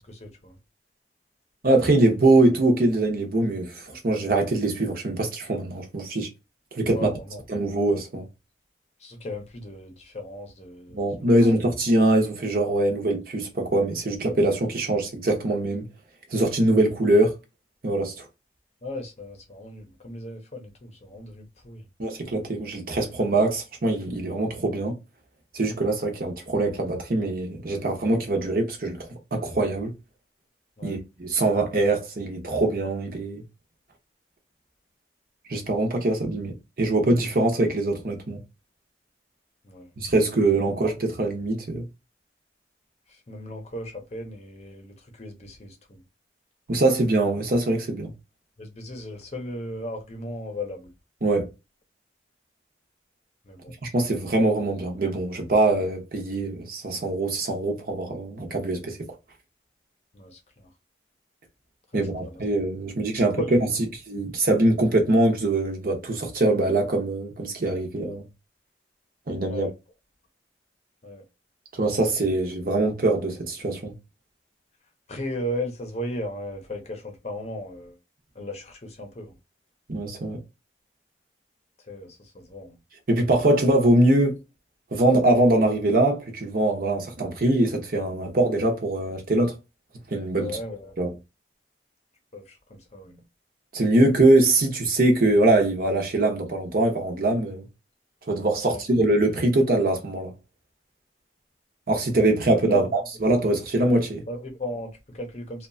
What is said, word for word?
ce que c'est, tu vois. Après, il est beau et tout, ok, le design il est beau, mais franchement, j'ai arrêté de les suivre. Je sais même pas ce qu'ils font maintenant, je m'en fiche. Tous les quatre Ouais, matins, normal. c'est un nouveau. C'est bon. Surtout qu'il n'y a même plus de différence de, Bon, là, ils ont sorti un, ils ont fait genre, ouais, nouvelle puce, je sais pas quoi, mais c'est juste l'appellation qui change, c'est exactement le même. Ils ont sorti une nouvelle couleur, et voilà, c'est tout. Ouais, c'est c'est vraiment nul. Comme les iPhones et tout, c'est vraiment devenu pourri. Là, c'est éclaté. J'ai le treize Pro Max, franchement, il, il est vraiment trop bien. C'est juste que là, c'est vrai qu'il y a un petit problème avec la batterie, mais j'espère vraiment qu'il va durer parce que je le trouve incroyable. Il Ouais. est cent vingt Hz, il est trop bien, il est. J'espère vraiment pas qu'il va s'abîmer. Et je vois pas de différence avec les autres, honnêtement. Ouais. Ne serait-ce que l'encoche, peut-être à la limite. euh. Même l'encoche à peine et le truc U S B-C, c'est tout. Ou ça, c'est bien, ouais, ça, c'est vrai que c'est bien. U S B-C, c'est le seul euh, argument valable. Ouais, Mais bon, franchement, c'est vraiment, vraiment bien. Mais bon, je vais pas euh, payer euh, cinq cents euros, six cents euros pour avoir euh, un câble U S B-C, quoi. ouais, c'est clair. Mais Après, tu bon, peux en après, acheter euh, je me dis que j'ai un peu peur aussi une. qu'il qu'il s'abîme complètement, que je, dois je dois tout sortir bah, là, comme, euh, comme ce qui est arrivé euh, à une amie. Ouais, ouais. Tu vois, ça, c'est, j'ai vraiment peur de cette situation. Après, euh, elle, ça se voyait, hein, il fallait qu'elle change par moment. euh, elle l'a cherché aussi un peu, hein. Ouais, c'est vrai. Tu sais, ça, ça se vend. Et puis parfois, tu vois, vaut mieux vendre avant d'en arriver là, puis tu le vends voilà, à un certain prix et ça te fait un apport déjà pour euh, acheter l'autre. Ça te fait une bonne petite- Ouais, ouais, tu vois. je sais pas, je comme ça, ouais. C'est mieux que si tu sais que voilà, il va lâcher l'âme dans pas longtemps, il va rendre l'âme, euh, tu vas devoir Mm. sortir le, le prix total là à ce moment-là. Alors si tu avais pris un peu Ouais, d'avance, voilà, tu aurais sorti la moitié. ça dépend, tu peux calculer comme ça.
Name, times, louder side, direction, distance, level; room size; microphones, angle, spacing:
voice 1, 0.1-0.5 6.9-7.4 9.0-11.4 18.8-21.8 30.8-31.0 39.6-39.9 40.7-40.8 43.1-46.0 48.6-50.9 53.5-53.8 60.1-60.7 62.1-62.3 63.1-63.5 69.5-69.7 71.0-71.2 75.1-78.0 78.3-79.3 81.9-82.8 90.4-91.0 92.3-93.2 98.6-98.8 102.7-102.9 104.3-105.7, left 1 dB, 35° left, 0.7 m, -36 dB
voice 2, 1.6-6.3 6.7-7.1 7.5-8.3 10.9-15.9 16.3-17.3 17.8-18.3 22.0-25.0 25.5-29.9 30.8-33.4 35.5-38.4 40.0-41.9 46.7-48.1 51.2-51.5 53.8-59.0 61.9-63.7 64.1-68.2 69.3-69.7 71.7-73.9 79.9-80.4 83.1-84.4 84.9-89.5 90.1-90.5 91.0-91.1 93.7-97.7 98.3-100.3 101.9-104.2, right 2 dB, 50° right, 0.7 m, -23 dB
2.8 x 2.2 x 2.6 m
head